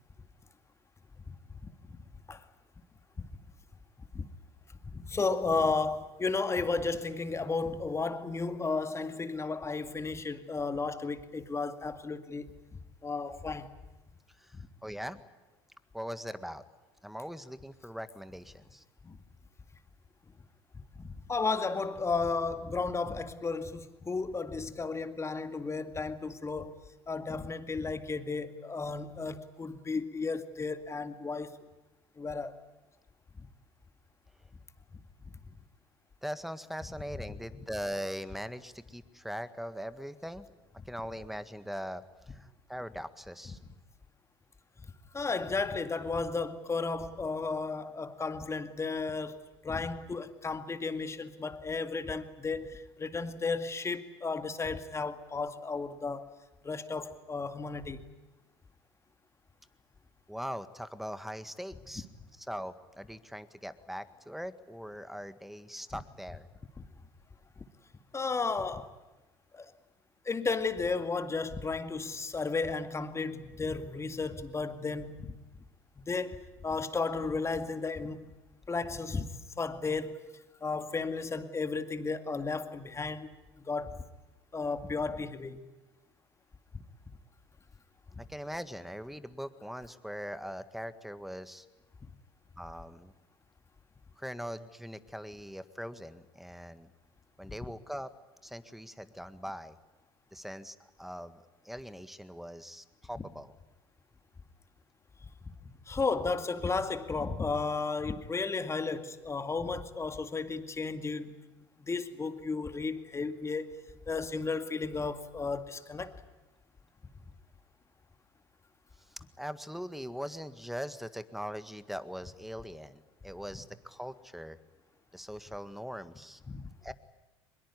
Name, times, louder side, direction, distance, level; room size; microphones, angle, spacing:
voice 1, 4.9-12.5 13.0-13.7 14.5-14.7 19.0-19.2 21.0-26.7 27.1-31.6 32.2-32.6 45.1-56.3 56.6-58.0 66.8-66.9 68.1-68.9 69.5-69.7 70.3-75.4 76.1-78.3 78.7-80.2 80.6-83.3 83.7-84.0 84.5-85.6 105.9-111.3 111.8-113.8 114.1-116.2 126.5-126.6, left 4 dB, 20° left, 2.0 m, -33 dB
voice 2, 14.4-15.2 15.9-16.6 17.0-18.8 36.2-40.5 40.9-43.6 60.3-62.1 62.3-66.5 88.2-91.7 92.6-93.1 94.2-96.9 97.4-98.1 98.4-99.8 100.3-103.5 119.0-124.6 125.1-126.4 126.8-126.9, equal, ahead, 1.7 m, -41 dB
23.5 x 22.0 x 9.9 m
hypercardioid pair, 70°, 13 cm